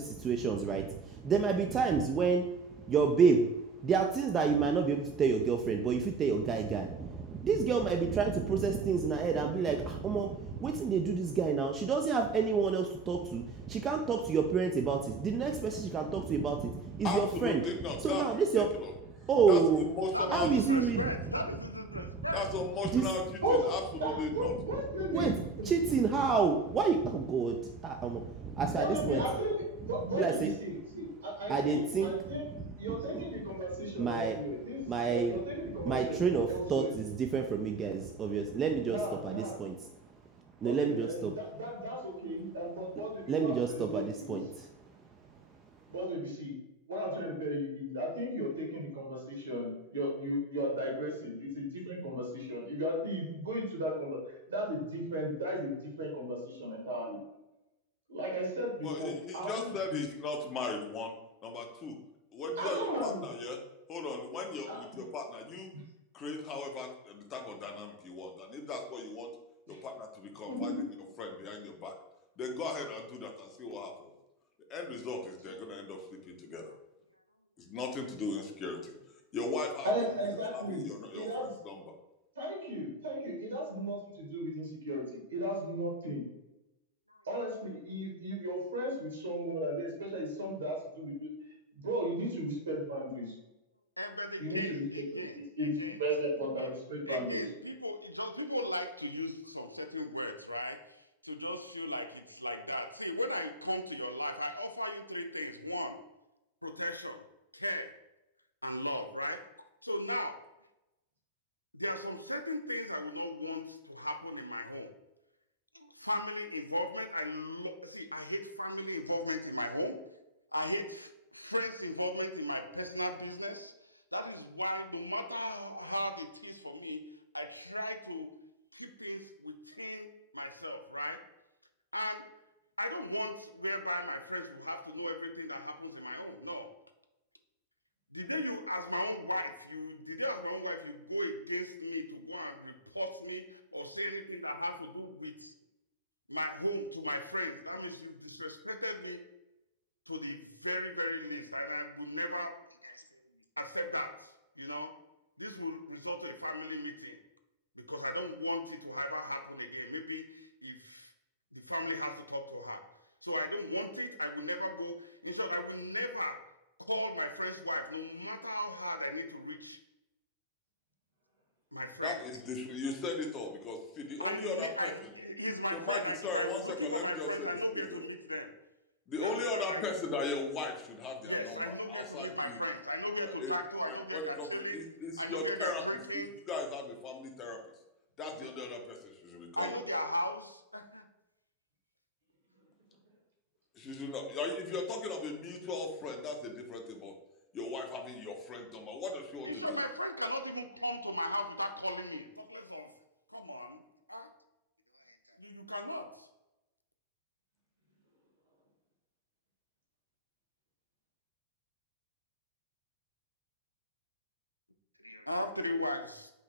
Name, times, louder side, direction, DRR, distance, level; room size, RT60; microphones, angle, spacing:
voice 1, 0.0-2.6 2.9-17.6 18.0-18.7 19.3-19.9 20.3-21.0 22.9-23.1 25.1-25.4 25.6-29.2 30.1-30.5 31.5-32.1 33.1-33.2 34.0-34.4 34.9-35.4 35.8-39.7 40.6-41.4 43.3-44.7, right 5 dB, 25° right, 3 dB, 0.4 m, -29 dB
voice 2, 17.0-18.9 19.5-20.5 20.8-20.9 22.3-24.5 58.8-61.1 61.4-62.0 62.3-63.6 63.9-65.7 66.1-69.3 69.7-70.7 71.2-71.9 72.4-74.1 74.7-76.7 77.6-78.9 79.3-80.1 80.5-81.9 172.0-174.9 175.7-178.0 179.1-182.6 183.2-183.5 183.9-185.8 186.5-187.6 188.2-189.7 193.7-197.1 197.5-199.8, left 3 dB, 30° left, 3 dB, 0.9 m, -38 dB
voice 3, 20.1-22.4 87.1-87.2 94.0-95.4 95.8-96.0 96.6-96.7 97.1-106.0 106.6-107.2 107.5-107.9 108.6-109.4 109.8-110.4 111.7-114.9 115.7-120.0 120.5-123.7 124.1-127.0 127.3-128.3 128.7-130.1 130.3-131.2 131.9-132.2 132.8-136.7 138.1-145.5 146.3-149.2 150.1-152.5 152.8-153.0 153.6-154.9 155.4-157.2 157.8-161.1 161.5-162.8 163.2-166.4 166.9-169.8 171.7-172.2 174.2-178.5 179.2-179.9 181.2-184.8 185.2-186.3 189.6-191.1 199.4-202.9 203.3-203.8 204.1-204.3 204.9-206.3 215.0-216.3, left 1 dB, 90° left, 7 dB, 0.4 m, -37 dB
voice 4, 23.4-25.3 25.6-25.7 28.7-32.4 32.8-36.2 36.5-36.9 38.9-39.6 40.6-44.4 45.9-46.5 46.9-57.2 58.1-60.0 62.6-63.2 64.7-65.0 65.7-65.8 69.7-69.8 70.5-70.8 79.8-80.9 81.1-81.5 82.3-86.2 87.2-91.3 91.7-93.4 94.4-97.4, equal, 70° right, -1 dB, 1.4 m, -35 dB
5.1 x 2.8 x 3.3 m, 0.93 s
figure-of-eight pair, 90°, 0 cm